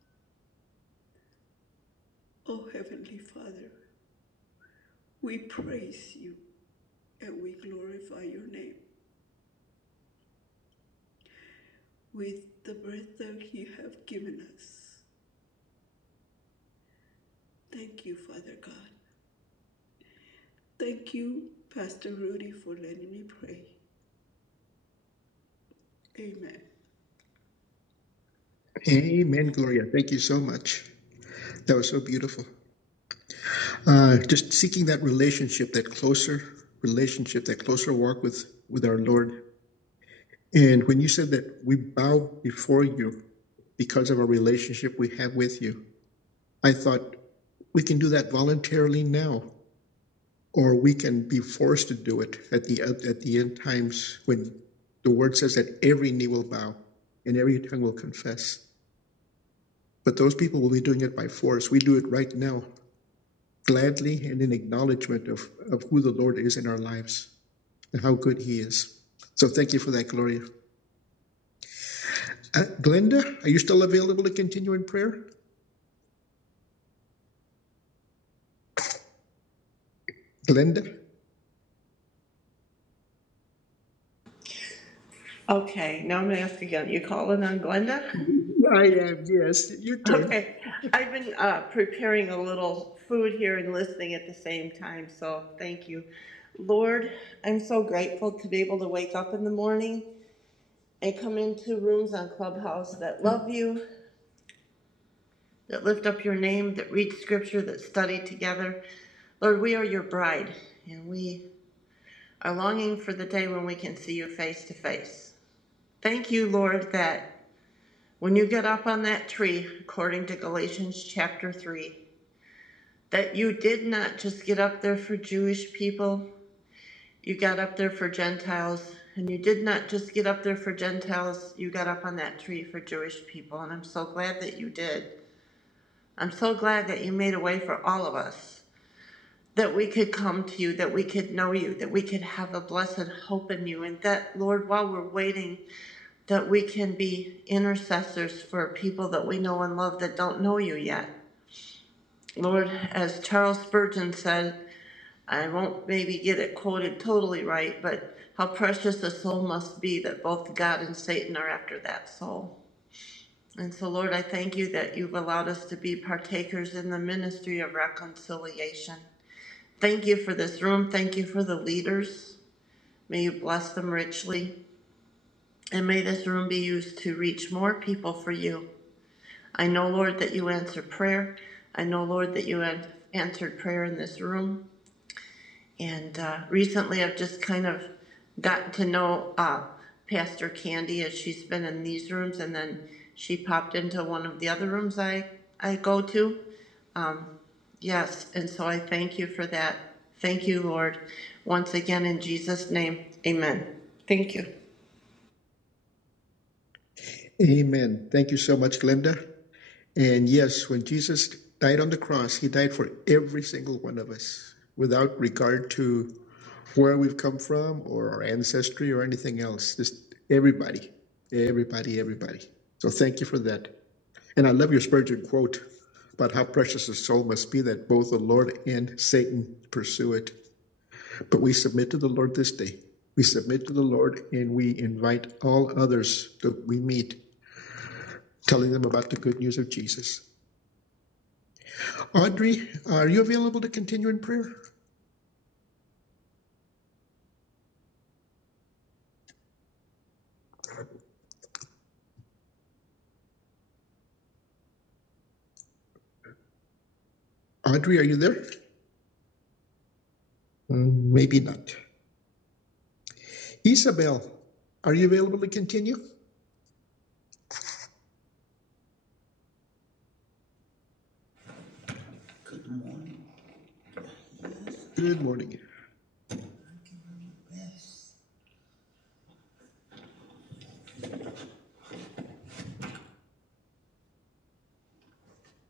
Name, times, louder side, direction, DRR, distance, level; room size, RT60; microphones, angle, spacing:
voice 1, 2.5-3.7 4.6-4.7 5.2-6.4 7.2-8.7 11.3-11.8 12.1-12.4 12.6-15.0 17.7-18.9 20.0-20.5 20.8-23.6 26.1-26.6 29.4-29.6, left 1 dB, 80° left, 3 dB, 2.3 m, -41 dB
voice 2, 28.7-30.8 31.3-32.4 33.3-36.5 36.8-38.4 38.7-39.4 40.5-43.2 43.8-45.8 46.6-47.0 47.7-49.4 50.5-54.5 55.0-56.8 57.3-58.6 60.1-62.7 63.7-67.2 67.9-68.9 69.4-70.5 71.7-75.2 78.8-79.0 80.4-80.9 88.1-90.3 90.8-90.9 207.0-209.2 209.6-211.3 211.6-214.5 214.8-216.1 216.4-219.9 220.3-220.9 221.3-222.4 222.8-223.6 224.4-225.6 226.2-230.2 230.9-232.7 233.2-237.1 237.6-240.2 241.7-244.5 250.6-250.9 256.2-256.3 257.6-258.6 260.7-261.8 263.2-264.2 264.8-266.0 267.5-267.9 275.0-275.5, left 3 dB, 55° left, 15 dB, 0.6 m, -24 dB
voice 3, 84.4-88.3 90.0-92.8 93.1-94.2 94.4-100.0 101.0-103.9 105.7-109.1 109.4-111.4 112.1-115.3 116.0-117.2 118.2-121.9 122.5-122.7 123.1-126.2 126.7-135.0 136.2-138.6 139.0-139.2 139.6-151.1 151.5-151.8 152.4-162.5 162.9-163.2 163.5-169.0 169.3-172.3 173.1-174.5 175.7-178.6 179.2-182.8 183.1-184.6 185.2-187.9 188.4-195.2 195.6-196.4 196.9-197.3 197.8-199.8 200.2-203.0 203.2-203.6 204.1-204.5, equal, ahead, 3 dB, 1.4 m, -29 dB
voice 4, 271.4-275.2 276.3-278.1 279.6-281.5 281.7-283.0 285.0-285.5, right 1 dB, 55° right, -1 dB, 6.1 m, -45 dB
22.5 x 17.0 x 3.7 m, 0.73 s
head